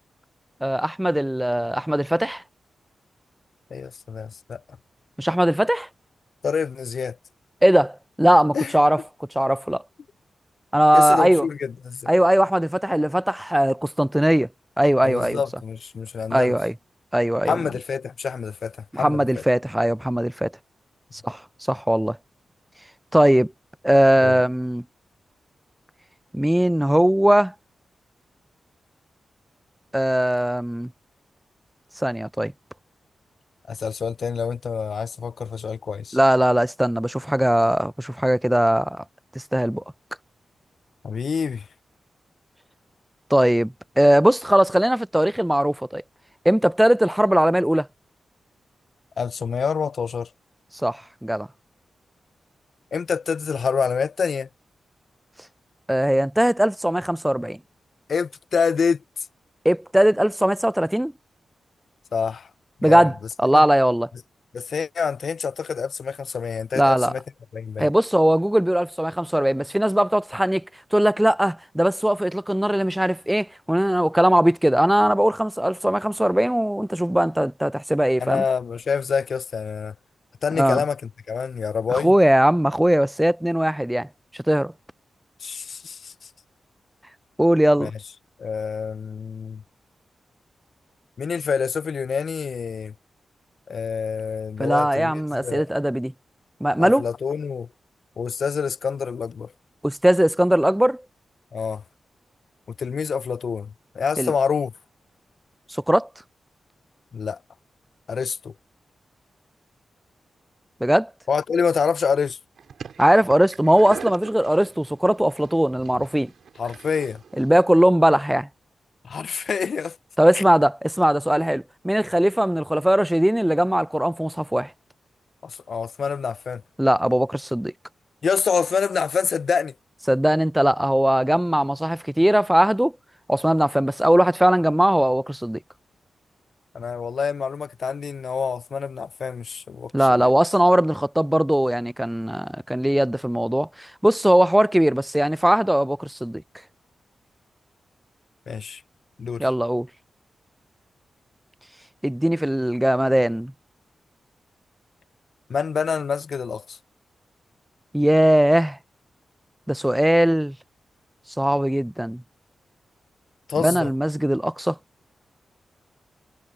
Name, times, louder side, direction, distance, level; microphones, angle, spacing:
voice 1, 0.6-2.4 5.2-5.9 7.6-9.0 9.4-9.8 10.7-11.5 12.1-14.5 14.8-15.4 16.3-16.7 17.1-17.6 18.9-20.5 21.1-21.4 21.7-22.2 23.1-23.5 23.8-24.8 26.3-27.5 29.9-30.9 32.0-32.5 36.1-39.0 39.4-39.8 43.3-46.0 46.5-47.9 50.8-51.5 55.9-57.6 59.6-61.1 62.8-64.1 66.7-67.1 67.8-70.7 70.9-78.4 80.6-80.8 81.9-84.1 84.5-84.7 87.4-87.9 94.6-96.1 96.6-97.1 99.8-101.0 104.2-104.3 105.9-106.1 110.8-111.1 113.0-116.3 117.4-118.5 120.2-124.7 126.8-127.7 130.1-132.9 133.3-135.6 139.9-146.4 149.4-149.9 152.0-153.5 157.9-158.8 159.7-160.6 161.4-162.2 163.6-164.8, right 1 dB, 5° right, 0.3 m, -20 dB
voice 2, 3.7-4.6 6.4-7.2 8.5-8.7 10.9-12.1 15.0-16.5 17.5-19.2 24.2-24.3 33.7-36.2 41.0-41.7 49.2-50.3 52.9-54.5 58.1-59.0 62.1-62.5 62.8-63.1 63.5-63.6 64.5-67.2 67.5-67.9 78.2-79.9 80.4-81.0 81.3-82.1 85.4-86.1 87.8-87.9 88.4-89.6 91.2-92.9 93.7-95.7 96.8-97.7 98.2-99.5 101.5-101.8 102.8-104.7 107.1-107.4 108.1-108.5 111.3-112.4 116.6-117.2 119.0-120.0 120.3-120.4 125.4-126.6 128.2-129.7 136.7-140.3 148.5-148.8 149.2-149.5 155.5-156.8 163.5-163.9, left 6 dB, 65° left, 0.4 m, -26 dB
sound 1, 112.6-117.7, right 7 dB, 80° right, 3.4 m, -41 dB
cardioid pair, 60°, 0 cm